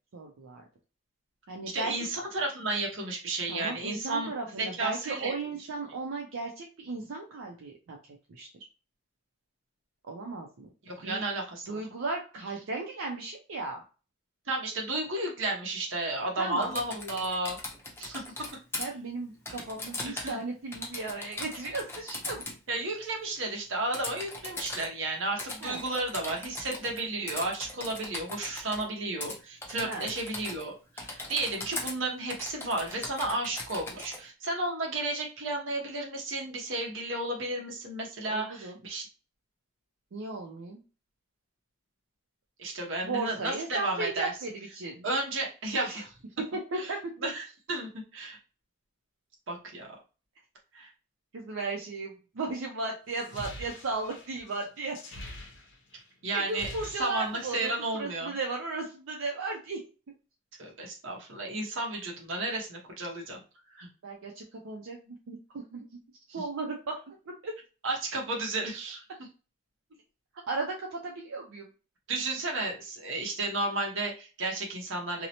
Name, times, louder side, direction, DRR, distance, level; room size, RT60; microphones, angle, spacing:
voice 1, 0.1-0.6 1.5-2.1 3.5-8.7 10.1-10.7 11.0-11.2 11.7-13.8 16.4-16.8 18.8-22.4 25.6-25.8 29.8-30.1 38.3-38.8 40.1-40.8 43.0-45.1 45.9-46.0 46.7-47.0 51.3-55.2 56.3-59.8 64.0-66.0 66.3-67.2 67.4-67.5 70.5-71.7, right 3 dB, 85° right, 0 dB, 0.5 m, -36 dB
voice 2, 1.7-4.3 4.6-5.3 10.9-11.8 14.5-17.6 18.0-18.5 20.1-20.4 22.7-39.1 42.6-44.3 45.0-46.1 46.8-46.9 47.2-48.4 49.5-49.9 50.7-50.9 56.2-56.7 57.0-58.3 60.6-63.4 63.7-63.9 66.3-66.4 67.8-69.0 72.1-75.3, right 2 dB, 65° right, 0 dB, 0.8 m, -33 dB
Typing, 16.6-18.9 19.5-20.4 20.7-22.6 23.9-24.9 25.4-27.0 27.3-28.8 29.2-29.4 29.6-30.7 31.0-31.9 32.3-34.2, left 2 dB, 10° left, 0.5 m, -39 dB
sound 1, 53.1-56.0 56.3-57.7, left 1 dB, 60° left, 0.6 m, -44 dB
2.7 x 2.0 x 2.8 m, 0.34 s
head